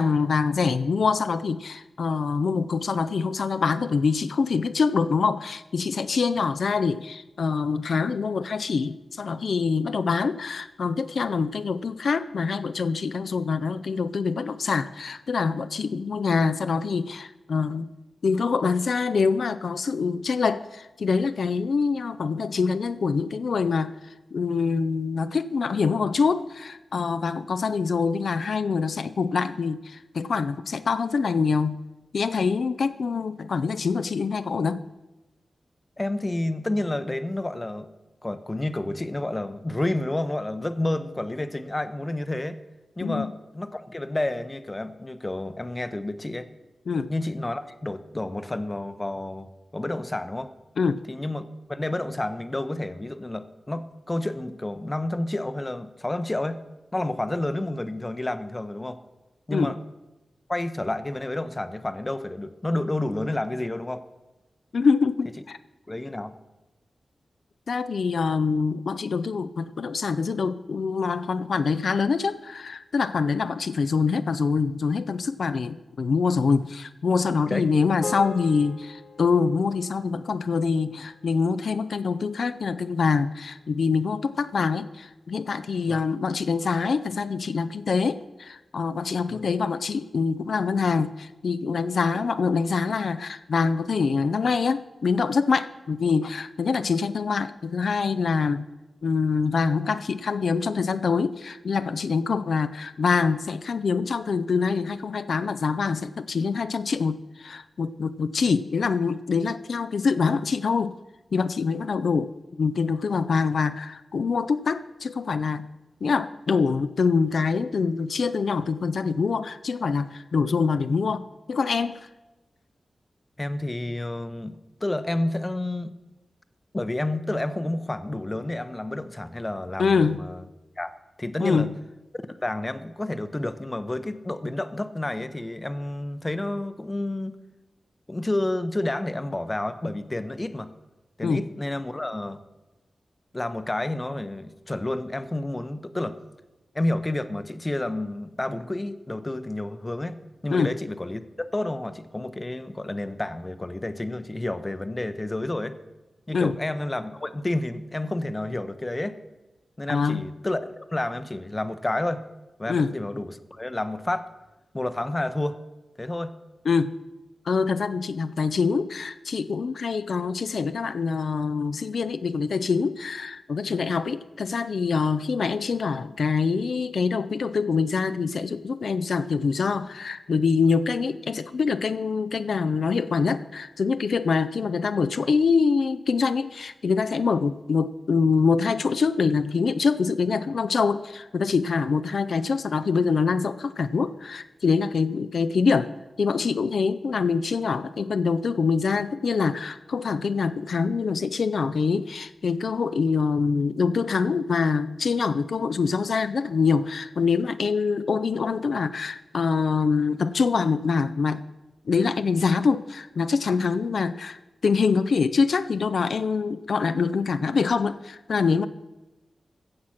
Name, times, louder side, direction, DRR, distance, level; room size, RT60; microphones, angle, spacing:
voice 1, 0.0-17.9 18.2-31.8 32.1-34.8 43.0-43.3 46.9-47.1 50.8-51.0 59.5-59.7 64.7-65.6 67.7-98.7 99.0-111.0 111.3-115.7 116.0-122.0 129.8-130.2 131.4-131.7 141.2-141.4 150.5-150.7 156.3-156.6 159.9-160.3 162.7-162.9 166.7-167.0 167.5-211.4 211.9-218.7, left 5 dB, 75° left, 12 dB, 0.4 m, -25 dB
voice 2, 36.0-37.9 38.2-42.6 43.0-46.5 47.1-50.5 51.1-56.6 56.9-59.0 59.5-59.8 60.5-64.0 65.9-66.3 77.5-77.7 85.9-86.0 89.3-89.4 123.4-125.9 126.7-130.4 130.8-130.9 131.2-131.7 132.3-137.4 138.1-140.7 141.2-142.4 143.3-146.2 146.7-155.8 156.3-159.2 159.8-162.2 162.6-164.3 164.7-165.6 166.0-166.3, left 1 dB, 20° left, 12 dB, 0.7 m, -30 dB
sound 1, 78.0-82.5, left 4 dB, 40° left, 1.3 m, -41 dB
15.0 x 7.5 x 5.8 m, 1.1 s
wide cardioid pair, 135°, 0 cm